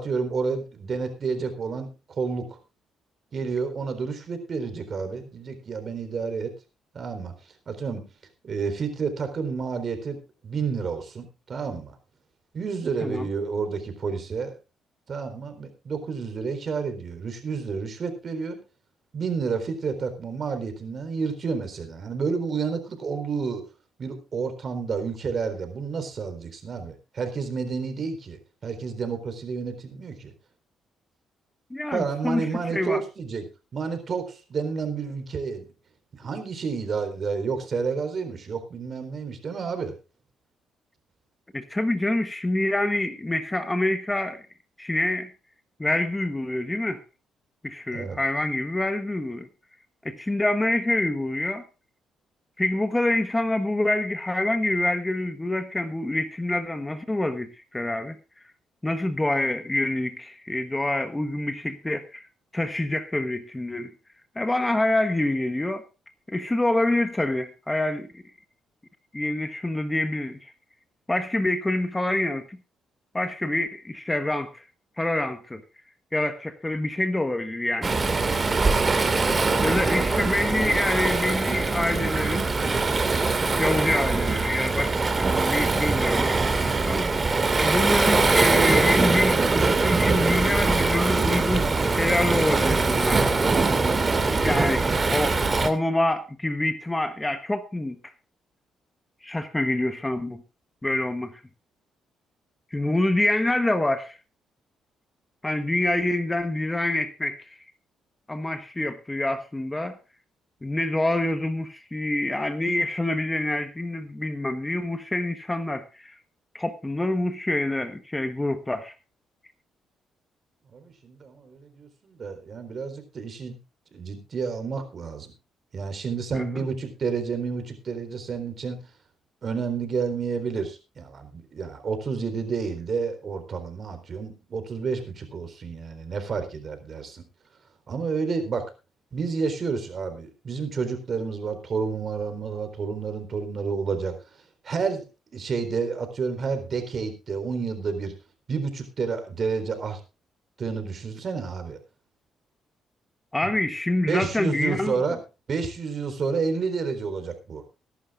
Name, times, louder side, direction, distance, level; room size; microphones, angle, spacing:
voice 1, 0.0-2.6 3.3-6.5 6.9-7.4 7.7-8.0 8.4-12.0 12.5-14.5 15.1-18.6 19.1-23.7 24.0-30.3 31.9-33.4 33.7-35.7 36.1-40.0 47.9-48.2 120.7-123.6 123.9-125.3 125.7-128.8 129.4-137.2 137.9-138.7 139.1-144.2 144.6-145.1 145.3-148.2 148.5-150.0 150.6-151.8 153.4-153.5 154.1-155.2 155.5-157.6, right 5 dB, 50° right, 4.0 m, -30 dB
voice 2, 31.7-33.0 41.5-44.5 44.8-45.3 45.8-47.0 47.6-49.5 50.0-51.6 52.6-58.2 58.8-62.3 62.5-63.9 64.3-65.8 66.3-68.2 69.1-70.5 71.1-72.6 73.1-74.6 75.0-75.6 76.1-78.1 79.2-82.5 83.6-86.5 86.8-93.3 93.6-93.9 94.4-98.1 99.2-100.4 100.8-101.4 102.7-104.2 105.4-107.6 108.3-110.0 110.6-116.2 116.5-118.9 126.3-126.6 153.3-155.0, left 1 dB, 15° left, 1.2 m, -26 dB
Waves surf, 77.8-95.7, right 3 dB, 30° right, 2.2 m, -22 dB
23.5 x 11.5 x 2.5 m
cardioid pair, 90°, 0 cm